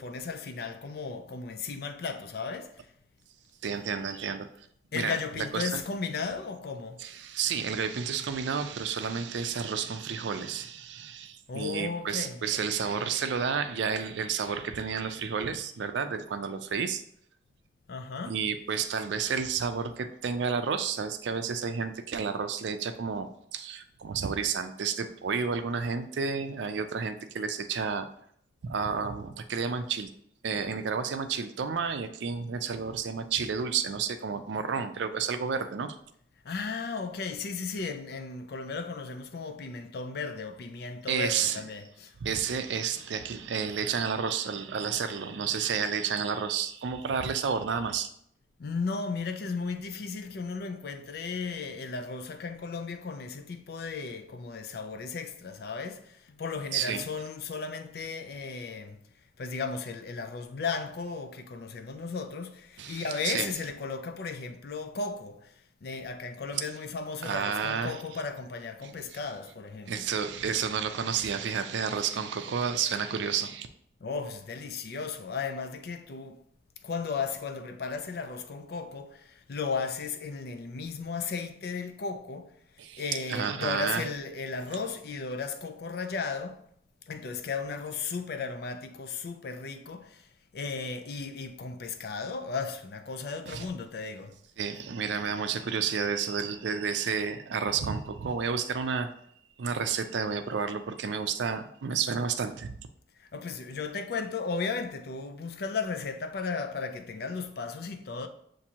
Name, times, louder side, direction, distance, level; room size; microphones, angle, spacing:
voice 1, 0.0-2.9 4.9-7.2 11.5-12.4 17.9-18.4 36.4-42.1 48.6-59.0 59.4-65.5 65.8-70.1 74.0-76.4 76.8-82.5 83.0-86.6 87.1-90.3 90.5-94.4 103.2-108.3, left 4 dB, 55° left, 0.4 m, -35 dB
voice 2, 3.6-4.5 4.9-5.8 7.0-17.0 18.2-28.1 28.6-30.1 30.4-36.0 41.1-41.6 42.2-48.1 56.7-57.1 62.8-63.5 66.5-66.6 67.2-68.0 68.8-68.9 69.9-73.7 82.8-83.0 83.3-84.1 93.5-93.7 94.6-99.1 99.6-102.7, right 6 dB, 75° right, 0.4 m, -31 dB
7.1 x 2.6 x 2.8 m
head